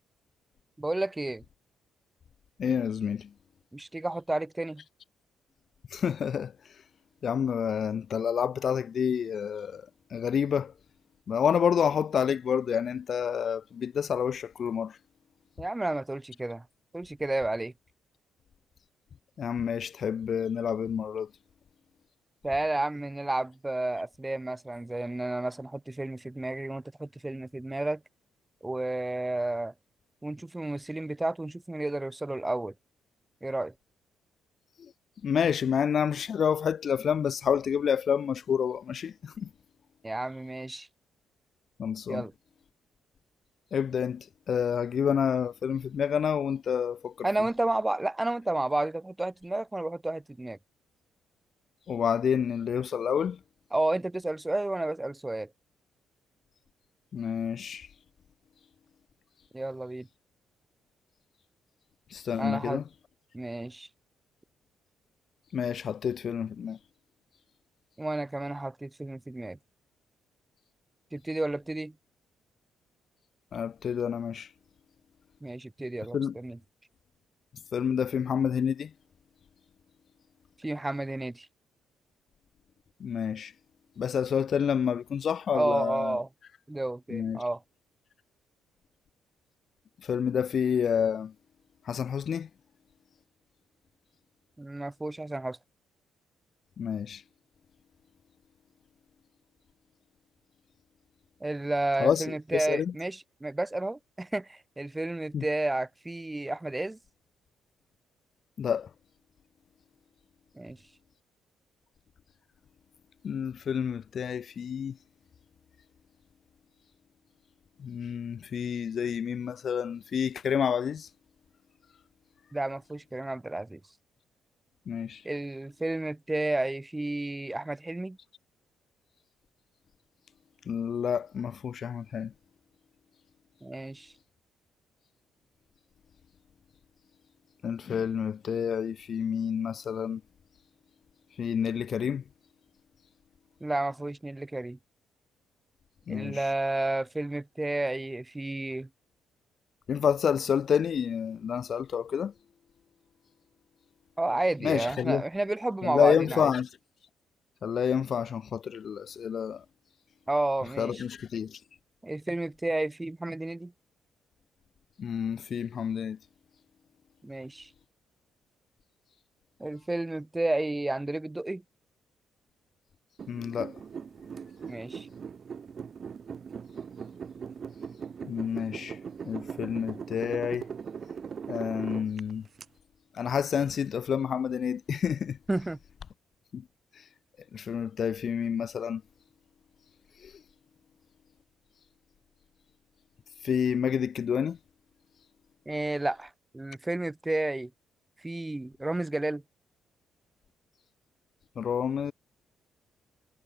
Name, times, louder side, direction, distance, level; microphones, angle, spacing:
voice 1, 0.8-1.4 3.7-4.8 15.6-16.6 16.9-17.7 22.4-28.0 28.6-29.7 30.2-32.7 33.4-33.7 40.0-40.9 42.1-42.3 47.2-50.6 53.7-55.5 59.5-60.1 62.4-62.8 63.3-63.9 68.0-69.6 71.1-71.9 75.4-76.6 80.6-81.5 85.5-86.3 86.7-87.6 94.6-95.6 101.4-107.0 110.6-110.8 122.5-123.8 125.2-128.2 133.6-134.1 143.6-144.8 146.1-148.9 154.2-156.5 160.3-161.0 162.0-163.7 167.2-167.7 169.6-171.6 174.6-175.1 185.5-185.8 195.6-197.7 198.2-199.4, right 2 dB, 15° right, 1.6 m, -31 dB
voice 2, 2.6-3.3 5.9-6.5 7.2-9.8 10.1-10.7 11.3-14.9 19.4-21.3 35.2-39.5 41.8-42.2 43.7-47.3 51.9-53.4 57.1-57.9 62.1-62.8 65.5-66.8 73.5-74.5 76.1-76.3 77.7-78.9 83.0-83.5 84.0-86.2 87.1-87.4 90.0-91.3 91.9-92.5 96.8-97.2 102.0-102.2 102.5-102.9 105.3-105.4 108.6-108.9 113.2-114.9 117.8-121.1 124.9-125.2 130.7-132.3 137.6-140.2 141.4-142.2 146.1-146.4 149.9-152.3 154.6-155.2 155.8-156.7 157.6-159.6 160.8-161.6 165.0-166.2 173.3-173.7 178.2-179.0 179.3-180.6 181.5-182.4 183.2-185.4 186.5-186.6 187.5-189.0 190.2-190.3 193.4-194.6 201.6-202.1, left 7 dB, 55° left, 0.6 m, -29 dB
sound 1, 173.2-182.6, right 6 dB, 50° right, 5.5 m, -40 dB
cardioid pair, 90°, 0 cm